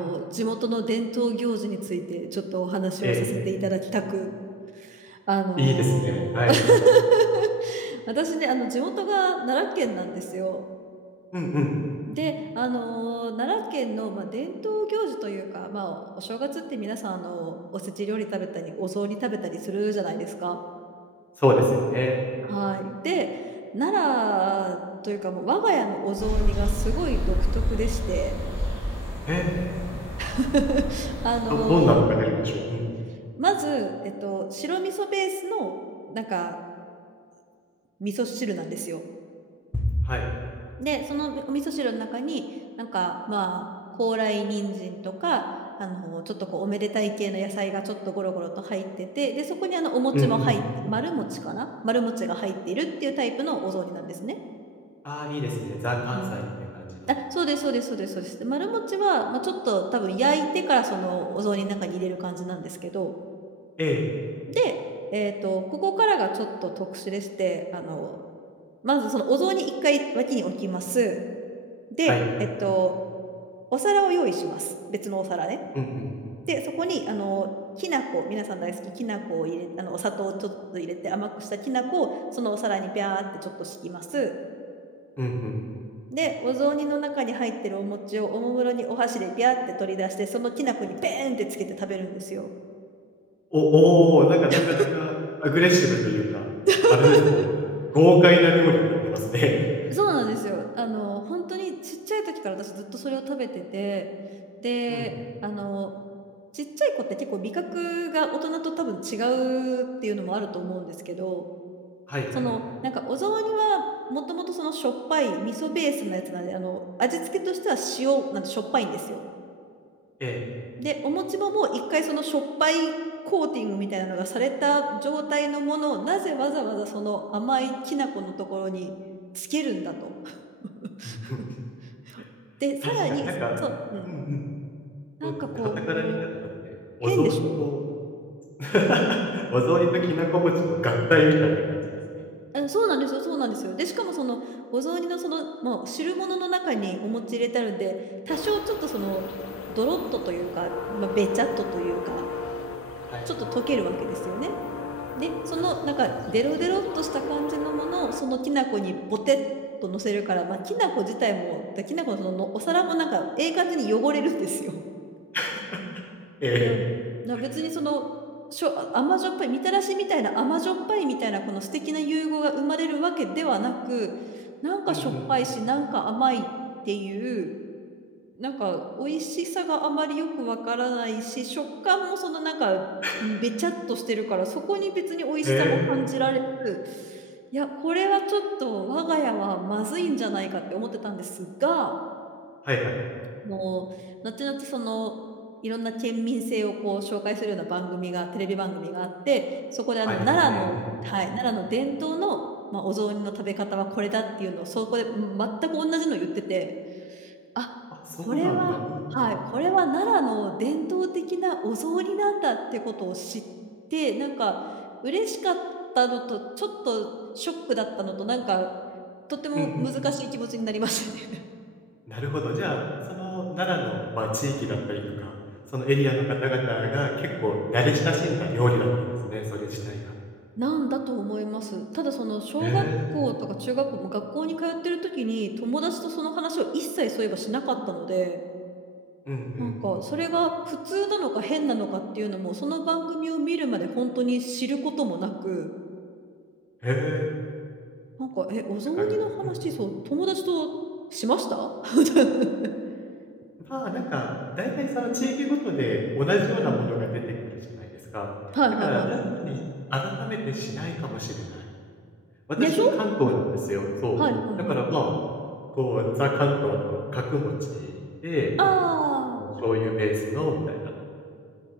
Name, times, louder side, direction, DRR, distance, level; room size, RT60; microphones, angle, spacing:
voice 1, 0.0-4.3 5.0-10.6 12.1-20.6 22.4-23.4 23.7-28.4 30.2-32.1 33.4-35.7 36.1-36.6 38.0-39.0 40.8-42.4 42.8-45.4 45.8-54.4 56.1-56.4 57.1-63.1 64.6-64.8 65.1-68.2 68.8-71.2 72.0-72.2 72.6-73.0 73.7-75.6 76.4-77.5 77.8-84.3 86.1-92.5 94.5-94.9 96.7-97.4 99.9-104.1 104.6-105.1 105.4-105.9 106.5-111.4 112.4-119.2 120.8-122.9 123.3-128.9 129.4-130.4 130.6-131.5 132.1-132.2 132.6-133.3 133.6-134.2 135.2-136.3 137.0-137.4 142.5-144.4 144.7-148.0 148.3-149.3 149.7-152.3 153.3-154.5 155.2-159.5 159.8-164.8 166.6-166.8 167.2-168.1 168.5-174.1 174.6-176.5 176.9-177.5 178.4-182.9 183.2-186.8 187.5-191.9 193.4-193.9 194.2-195.1 195.6-199.5 199.7-202.4 202.7-206.7 207.6-207.7 208.2-208.8 209.1-213.4 213.9-214.6 215.0-215.6 216.0-217.1 217.4-218.7 219.3-221.4 230.6-238.4 239.6-245.7 248.2-250.7 251.1-252.7 258.5-259.4 262.6-263.0 264.2-264.8 268.6-269.4, right 4 dB, 35° right, 9 dB, 0.3 m, -26 dB
voice 2, 5.6-6.6 11.3-11.7 21.4-22.2 29.3-29.8 31.5-32.8 39.7-40.3 50.1-50.5 55.0-56.4 56.7-57.1 63.8-64.0 72.1-72.2 75.7-76.1 85.2-85.5 93.5-95.1 95.4-96.5 96.9-97.4 97.9-99.7 104.9-105.1 112.1-112.4 120.2-120.4 131.0-131.4 132.8-133.5 134.0-134.4 135.2-135.6 135.9-136.1 136.6-137.8 138.6-141.8 142.2-142.3 153.1-153.3 155.6-155.7 165.3-165.8 166.4-166.7 174.9-175.2 183.0-183.2 185.4-185.9 192.7-193.0 200.1-200.8 208.2-209.0 219.5-219.9 222.1-222.8 223.1-225.3 225.7-228.9 229.2-230.1 232.6-233.0 239.3-239.7 246.8-247.2 249.4-249.5 253.7-257.1 257.8-258.3 258.8-259.0 259.4-259.6 259.9-261.6 262.5-264.2 264.7-265.1 265.8-268.5 269.4-270.9, left 1 dB, 10° left, -1 dB, 0.7 m, -24 dB
sound 1, 26.2-32.0, equal, 10° right, 1.4 m, -27 dB
sound 2, 148.3-158.2, left 5 dB, 80° left, 0.3 m, -34 dB
8.7 x 3.3 x 5.5 m, 2.2 s
head